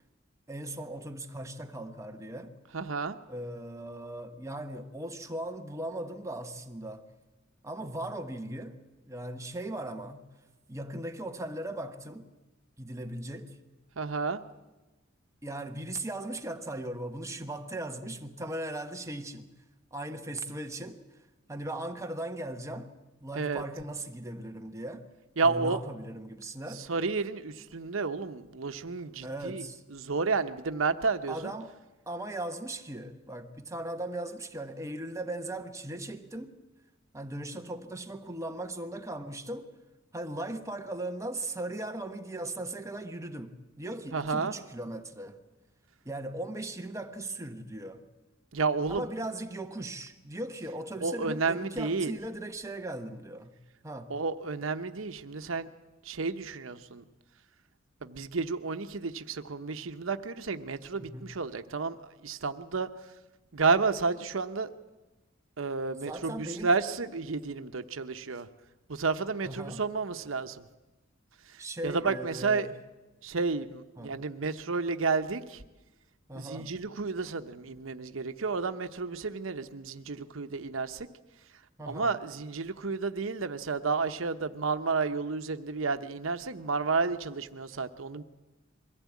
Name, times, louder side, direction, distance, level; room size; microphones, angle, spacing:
voice 1, 0.5-2.6 3.3-7.1 7.6-8.8 9.1-10.3 10.7-12.3 12.8-13.6 15.4-19.5 19.9-21.0 21.5-25.1 25.4-26.9 29.2-29.8 31.3-31.7 32.1-36.6 37.1-39.7 40.1-45.4 46.0-48.0 48.9-53.6 53.8-54.2 61.0-61.3 66.0-66.7 69.5-69.8 71.6-72.7 74.0-74.2 76.3-76.8 81.8-82.1, right 1 dB, 15° right, 1.2 m, -38 dB
voice 2, 2.7-3.2 14.0-14.4 23.3-23.6 25.4-25.8 26.8-29.6 29.9-31.5 44.1-44.5 48.5-49.1 51.0-52.1 54.1-55.7 56.0-57.0 58.0-62.9 63.5-64.7 65.6-68.5 68.9-70.6 71.8-72.7 73.2-75.6 76.3-81.1 81.9-88.2, right 4 dB, 90° right, 0.9 m, -31 dB
23.0 x 15.5 x 8.4 m
head